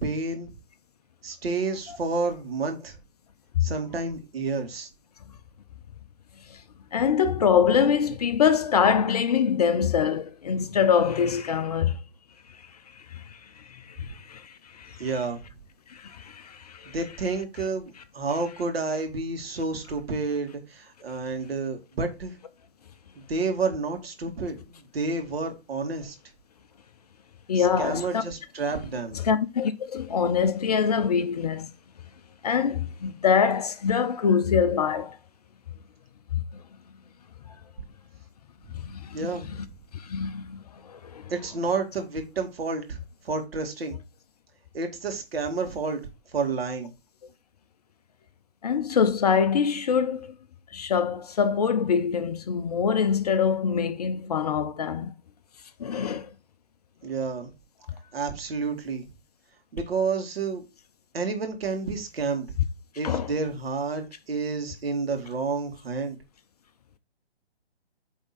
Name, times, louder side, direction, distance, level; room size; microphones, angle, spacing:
voice 1, 0.0-0.5 1.2-2.9 3.6-4.9 15.0-15.4 16.9-22.3 23.3-26.2 27.6-29.2 39.1-39.6 41.3-43.0 43.2-44.0 44.7-46.0 46.3-46.9 57.0-57.5 58.1-59.1 59.7-60.6 61.1-62.5 63.0-66.2, right 4 dB, 65° right, 2.1 m, -30 dB
voice 2, 6.9-12.0 13.1-13.2 13.7-14.0 14.3-15.0 15.9-16.9 27.5-28.2 29.2-31.7 32.4-35.2 38.9-39.2 39.9-40.6 40.9-41.2 48.6-50.3 50.7-55.1 55.8-56.3 63.0-63.3, left 7 dB, 35° left, 0.6 m, -24 dB
8.8 x 3.6 x 4.0 m
figure-of-eight pair, 140°, 33 cm